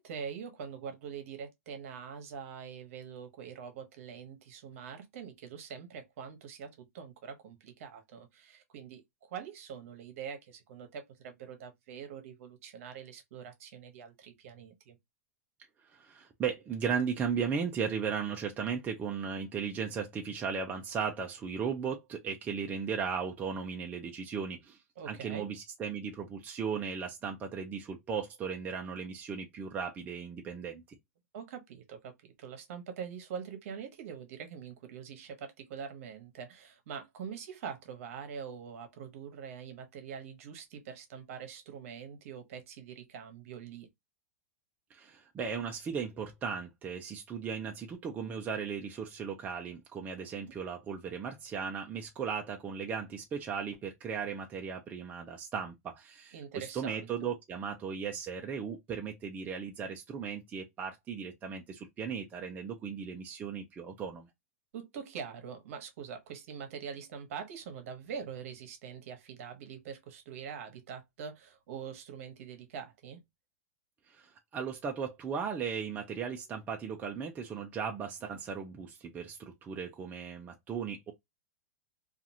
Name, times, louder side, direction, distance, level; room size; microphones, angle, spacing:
voice 1, 0.0-15.0 25.0-25.5 31.3-43.9 56.3-57.1 64.7-73.2, right 7 dB, 60° right, 1.0 m, -44 dB
voice 2, 15.9-24.8 25.1-31.0 44.9-64.3 74.1-81.1, right 6 dB, 20° right, 0.6 m, -36 dB
2.8 x 2.5 x 2.6 m
hypercardioid pair, 145°, 8 cm